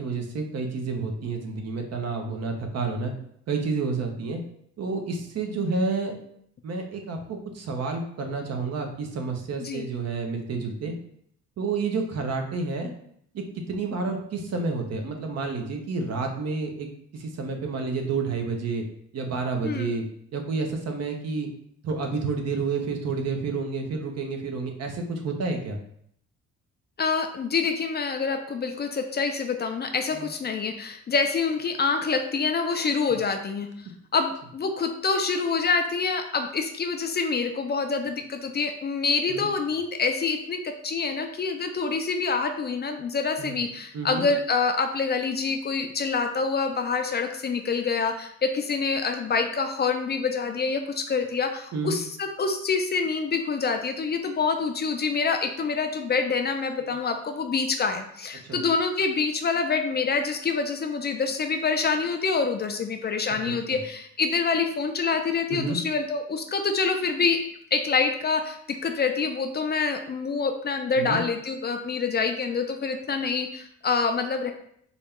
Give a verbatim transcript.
वजह से कई चीज़ें होती हैं ज़िंदगी में, तनाव होना, थकान होना, कई चीज़ें हो सकती हैं। तो इससे जो है मैं एक आपको कुछ सवाल करना चाहूँगा आपकी समस्या से जी। जो है मिलते-जुलते। तो ये जो खर्राटे हैं, ये कितनी बार और किस समय होते हैं? मतलब मान लीजिए कि रात में एक किसी समय पे मान लीजिए दो ढाई बजे या बारह बजे हुँ। या कोई ऐसा समय है कि थो अभी थोड़ी देर हुए, फिर थोड़ी देर फिर होंगे, फिर रुकेंगे, फिर होंगे, ऐसे कुछ होता है क्या? अ, जी देखिए, मैं अगर आपको बिल्कुल सच्चाई से बताऊँ ना, ऐसा कुछ नहीं है। जैसे ही उनकी आँख लगती है ना, वो शुरू हो जाती हैं। अब अच्छा। वो खुद तो शुरू हो जाती हैं, अब इसकी वज़ह से मेरे को बहुत ज़्यादा दिक्कत होती है। मेरी हुँ, तो नींद ऐसी इतनी कच्ची है ना कि अगर थोड़ी-सी भी आहट हुई ना, ज़रा से भी, हुँ, हुँ, हुँ, अगर अ, आप लगा लीजिए कोई चिल्लाता हुआ बाहर सड़क से निकल गया या किसी ने अ, बाइक का हॉर्न भी बजा दिया या कुछ कर दिया, उस हुँ, उस चीज़ से नींद भी खुल जाती है। तो ये तो बहुत ऊँची-ऊँची, मेरा एक तो मेरा जो बेड है ना, मैं बताऊँ आपको, वो बीच का है। अच्छा। तो दोनों के बीच वाला बेड मेरा है, जिसकी वज़ह से मुझे इधर से भी परेशानी होती है और उधर से भी परेशानी अच्छा, होती है। अच्छा। इधर वाली फ़ोन चलाती रहती है हुँ, और दूसरी हुँ, वाली, तो उसका तो चलो फिर भी एक लाइट का दिक्कत रहती है, वो तो मैं मुँह अपना अंदर हुँ, डाल हुँ, लेती हूँ अपनी रज़ाई के अंदर, तो फिर इतना नहीं अ, मतलब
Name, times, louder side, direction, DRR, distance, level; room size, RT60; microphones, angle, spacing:
voice 1, 0.0-3.1 3.5-4.4 4.8-6.2 6.6-10.9 11.6-12.9 13.3-16.9 17.1-18.8 19.1-20.0 20.3-21.5 21.8-25.8 30.1-30.3 39.3-39.5 43.4-43.6 43.9-44.2 51.7-52.0 56.8-56.9 58.4-58.6 63.7-63.8 65.5-65.8 70.9-71.2, right 4 dB, 55° right, 3 dB, 0.8 m, -30 dB
voice 2, 19.6-20.0 27.0-33.7 34.1-67.4 67.7-74.5, left 4 dB, 35° left, 6 dB, 0.4 m, -26 dB
4.0 x 2.2 x 3.6 m, 0.67 s
cardioid pair, 90°, 30 cm